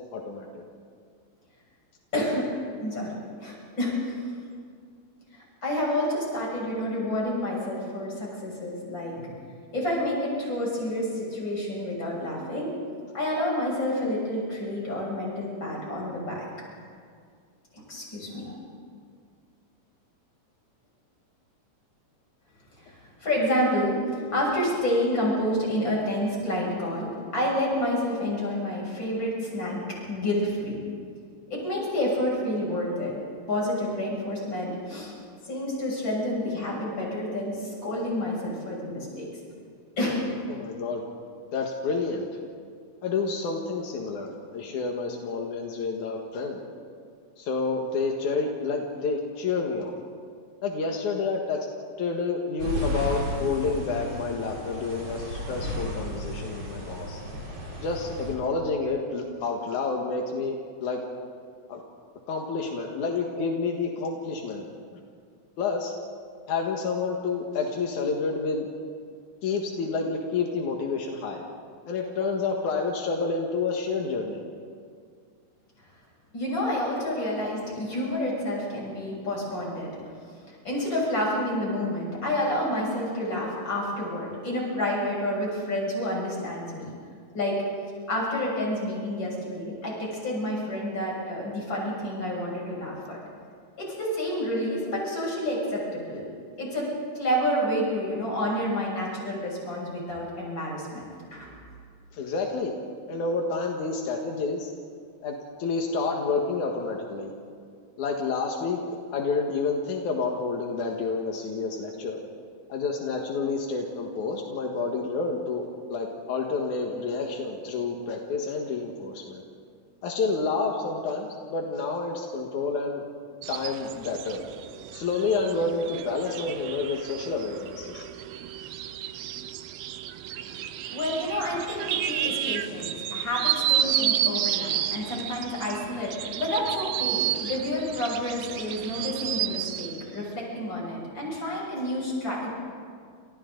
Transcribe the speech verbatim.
automatic. Sorry. I have also started, you know, rewarding myself for successes. Like, if I make it through a serious situation without laughing, I allow myself a little treat or mental pat on the back. Excuse me. For example, after staying composed in a tense client call, I let myself enjoy my favorite snack guilt-free. It makes the effort feel worth it. Positive reinforcement seems to strengthen the habit better than scolding myself for the mistakes. Oh my god, that's brilliant. I do something similar. I share my small wins with a friend. So they cheer like they cheer me on. Like yesterday I texted you about holding back my laughter during a stressful conversation with my boss. Just acknowledging it out loud makes me like a accomplishment. Like it gave me the accomplishment. Plus, having someone to actually celebrate with keeps the like it keeps the motivation high, and it turns our private struggle into a shared journey. You know, I also realized humor itself can be postponed. Instead of laughing in the moment, I allow myself to laugh afterward, in a private or with friends who understands me. Like after a tense meeting yesterday, I texted my friend that uh, the funny thing I wanted to laugh at. It's the same release, but socially acceptable. It's a clever way to, you know, honor my natural response without embarrassment. Exactly. And over time, these strategies actually start working automatically. Like last week, I didn't even think about holding back during a serious lecture. I just naturally stayed composed. My body learned to like alternate reaction through practice and reinforcement. I still laugh sometimes, but now it's control and time better. Slowly, I'm learning to balance my humor with social awareness. Well, you know, I think the key is patience. Habits don't change overnight, and sometimes I slip, but that's okay. The real progress is noticing the mistake, reflecting on it, and trying a new strategy.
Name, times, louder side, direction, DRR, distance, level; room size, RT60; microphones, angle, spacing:
voice 1, 0.1-0.6 40.5-41.0 41.5-42.3 43.0-46.6 47.4-50.0 50.6-51.7 52.0-57.2 57.8-61.0 61.7-61.8 62.3-64.6 65.6-65.9 66.5-68.7 69.4-71.4 71.9-74.4 102.1-102.7 103.1-104.7 105.2-105.3 105.6-107.3 108.0-108.8 109.1-112.2 112.7-119.4 120.0-123.0 123.5-124.4 124.9-128.1, left 4 dB, 90° left, 1 dB, 3.1 m, -29 dB
voice 2, 2.1-2.5 2.8-3.1 3.4-4.2 5.3-9.3 9.7-12.7 13.1-16.4 17.9-18.6 22.8-30.8 31.5-33.1 33.5-35.1 35.5-39.3 40.0-40.2 76.3-79.9 80.5-86.9 87.3-87.6 88.1-93.2 93.8-96.3 96.6-96.9 97.1-101.6 130.4-142.5, left 1 dB, 40° left, -3 dB, 7.6 m, -29 dB
sound 1, 52.6-58.4, equal, 55° right, 5.9 m, -34 dB
sound 2, 123.4-140.0, right 11 dB, 75° right, 1.7 m, -31 dB
29.5 x 28.5 x 3.9 m, 2.1 s
omnidirectional pair, 3.3 m